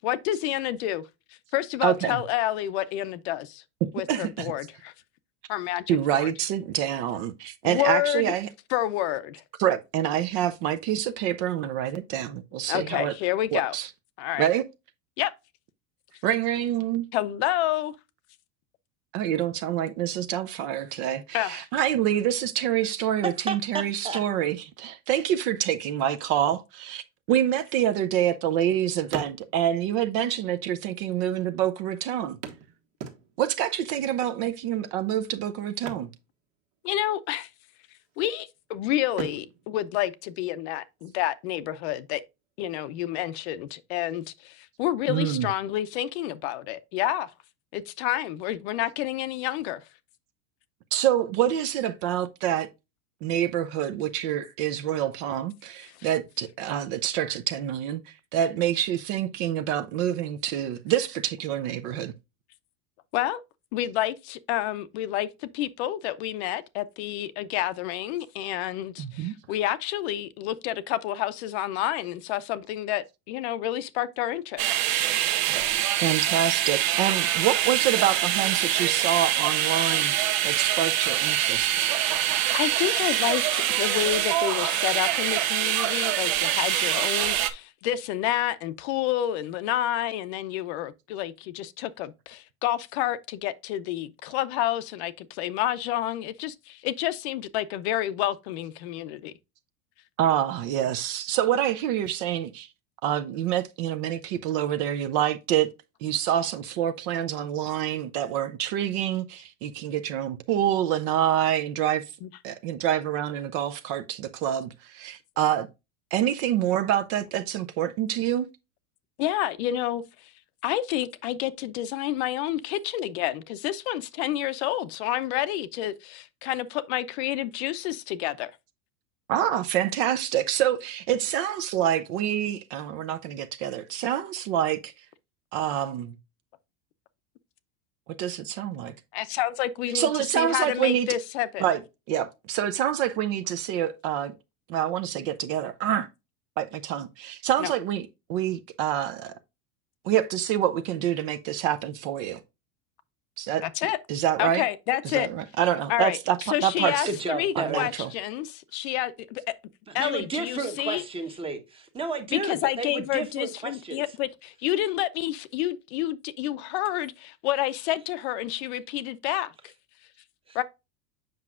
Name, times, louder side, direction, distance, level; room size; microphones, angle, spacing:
voice 1, 0.0-1.0 1.5-3.6 3.9-4.9 5.5-6.3 7.6-8.3 8.7-9.4 12.7-13.7 14.2-14.5 15.2-15.3 17.1-17.9 21.3-21.6 36.8-37.5 38.2-42.2 42.6-47.3 47.7-49.8 56.0-56.1 63.1-63.4 63.7-74.8 82.5-96.5 96.8-99.3 112.2-112.3 119.2-120.3 120.6-128.5 139.1-141.6 147.6-147.7 153.6-154.0 154.4-155.3 155.9-156.2 156.5-159.4 159.9-161.0 162.3-169.5 170.5-170.6, left 13 dB, 50° left, 0.6 m, -29 dB
voice 2, 1.8-2.2 3.8-4.5 5.9-8.5 9.6-13.1 13.5-13.9 14.4-14.6 16.2-17.1 19.1-32.4 33.4-36.1 45.1-45.5 50.9-52.7 53.2-62.1 69.0-69.3 76.0-81.7 100.2-102.7 103.0-105.7 106.0-112.0 112.4-115.7 116.1-118.5 129.3-134.9 135.5-136.2 138.2-138.9 139.9-141.1 141.6-141.8 142.1-144.3 144.7-146.1 146.6-149.4 150.0-152.4 153.4-153.6 154.1-154.6 155.1-157.1 157.6-158.1, right 11 dB, 40° right, 0.5 m, -26 dB
voice 3, 23.5-24.2 157.0-157.8 159.9-164.0 170.5-170.6, right 3 dB, 15° right, 1.0 m, -32 dB
sound 1, 27.7-28.7 29.0-29.8 30.8-30.9 31.1-31.2 32.4-33.6 35.7-37.0 37.2-37.5 38.0-38.6 39.1-40.8 42.8-42.9 43.4-43.5, right 7 dB, 60° right, 1.6 m, -40 dB
sound 2, 74.6-87.5, right 12 dB, 75° right, 1.1 m, -24 dB
7.7 x 5.9 x 2.4 m
supercardioid pair, 160°, 42 cm